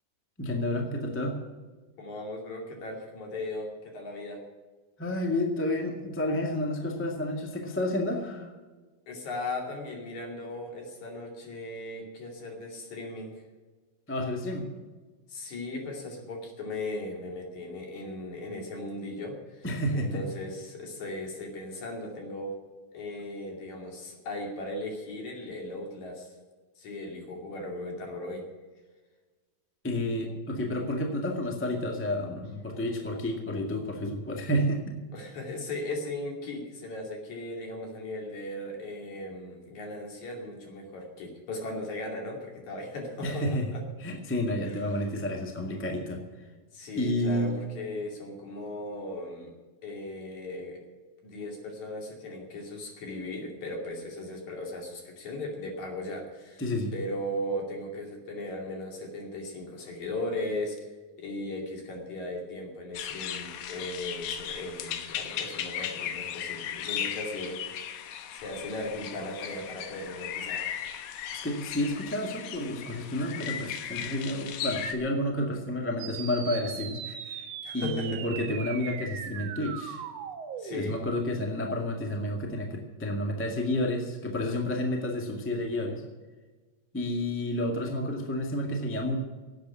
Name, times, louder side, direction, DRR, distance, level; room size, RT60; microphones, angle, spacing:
voice 1, 0.4-1.4 5.0-8.5 14.1-14.7 19.6-20.2 29.8-34.8 43.2-43.7 44.0-46.2 47.0-47.6 56.6-56.9 71.4-77.5 77.7-80.0 80.8-86.0 86.9-89.1, left 1 dB, 15° left, 1 dB, 0.4 m, -30 dB
voice 2, 2.0-4.4 9.1-13.4 15.3-19.7 19.9-22.5 22.9-26.3 26.8-28.4 35.1-43.8 44.7-44.8 46.7-49.5 49.8-50.8 51.2-56.6 56.9-60.8 61.2-67.6 67.8-68.1 68.3-70.7 77.6-78.2 80.6-81.0, left 1 dB, 55° left, 1 dB, 3.9 m, -37 dB
Birds Chirping, 62.9-74.9, left 9 dB, 90° left, 3.0 m, -36 dB
sound 1, 76.0-81.0, right 8 dB, 65° right, 1.7 m, -39 dB
12.0 x 8.8 x 9.8 m, 1.3 s
omnidirectional pair, 4.3 m